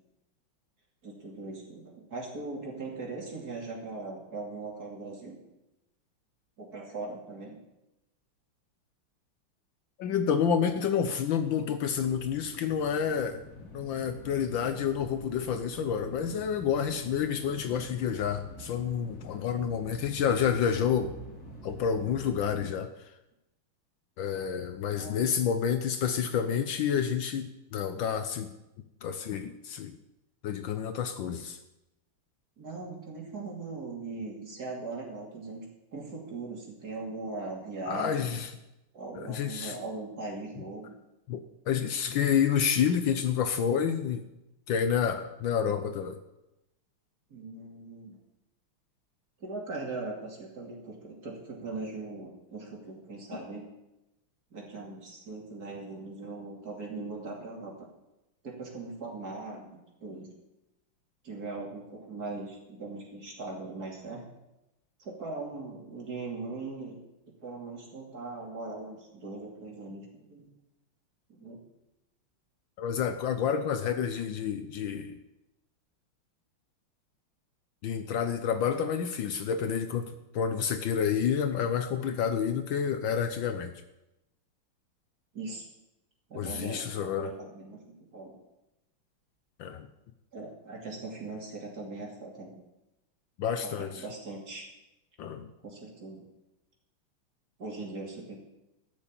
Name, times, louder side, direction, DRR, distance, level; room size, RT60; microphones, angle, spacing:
voice 1, 1.0-5.4 6.6-7.6 24.9-25.3 32.6-35.7 35.9-38.3 38.9-40.9 47.3-48.2 49.4-53.6 54.5-57.7 58.4-59.7 60.0-60.3 61.2-64.2 65.0-67.0 67.4-70.5 71.3-71.6 85.3-85.6 86.3-87.8 88.1-88.3 90.3-92.6 93.9-94.6 95.6-96.2 97.6-98.4, right 3 dB, 45° right, -1 dB, 3.1 m, -40 dB
voice 2, 10.0-13.4 13.7-21.1 21.6-22.9 24.2-28.5 29.0-30.0 30.4-31.6 37.9-38.5 39.1-39.8 41.3-41.4 41.7-44.2 44.7-46.2 72.8-75.2 77.8-83.7 86.3-87.3 89.6-89.9 93.4-94.0 95.2-95.5, left 7 dB, 70° left, 9 dB, 1.4 m, -29 dB
sound 1, 12.0-22.6, right 1 dB, 45° left, 3.3 m, -47 dB
14.0 x 6.4 x 8.7 m, 0.94 s
omnidirectional pair, 2.4 m